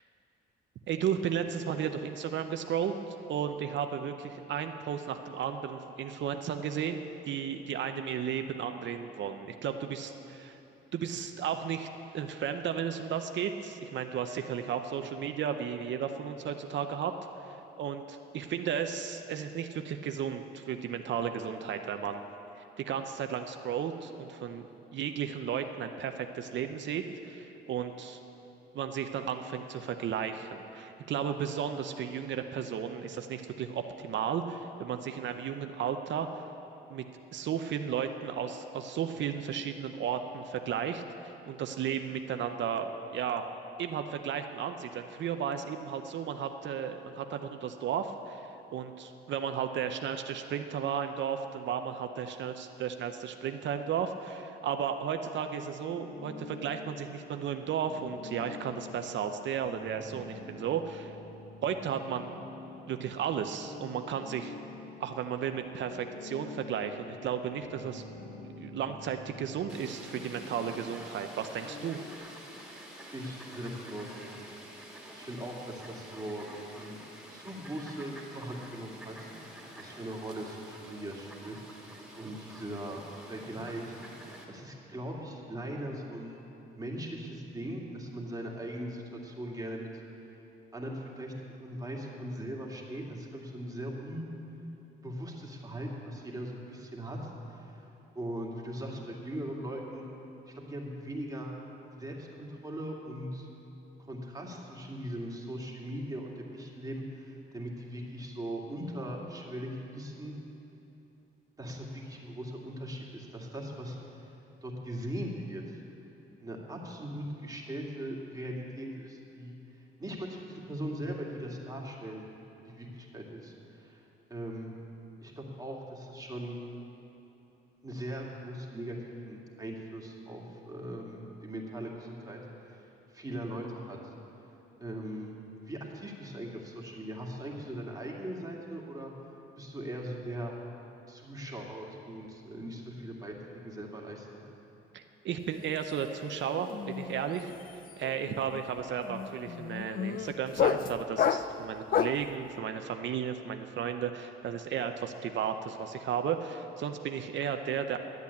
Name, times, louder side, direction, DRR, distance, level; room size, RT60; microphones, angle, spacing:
voice 1, 0.9-2.9 3.3-10.6 10.9-11.9 12.1-17.1 17.4-22.2 22.8-24.7 24.9-28.2 28.7-36.4 36.9-37.0 37.3-43.4 43.8-61.2 61.6-62.4 62.9-64.5 65.0-68.0 68.4-72.0 144.9-147.5 148.0-158.0, right 8 dB, 65° right, 7 dB, 0.7 m, -34 dB
sound 1, 55.9-72.2, left 4 dB, 90° left, 1.6 m, -47 dB
Fowl, 69.7-84.4, equal, ahead, 2.6 m, -48 dB
voice 2, 73.1-77.0 77.3-79.3 79.8-84.0 84.5-86.4 86.7-89.9 90.7-94.3 95.0-97.8 98.1-100.1 100.5-101.5 101.9-103.5 104.0-110.3 111.6-114.0 114.6-115.8 116.4-119.5 120.0-122.3 122.7-124.0 124.3-124.7 125.2-126.6 127.8-129.0 129.2-132.4 132.7-132.8 133.1-134.1 134.8-135.4 135.7-139.1 139.5-140.5 141.1-143.3 143.6-144.4, right 1 dB, 20° right, -2 dB, 2.3 m, -40 dB
sound 2, 145.5-145.8 146.1-152.3, left 8 dB, 45° left, 0.5 m, -32 dB
12.0 x 8.2 x 8.4 m, 3.0 s
cardioid pair, 90°, 20 cm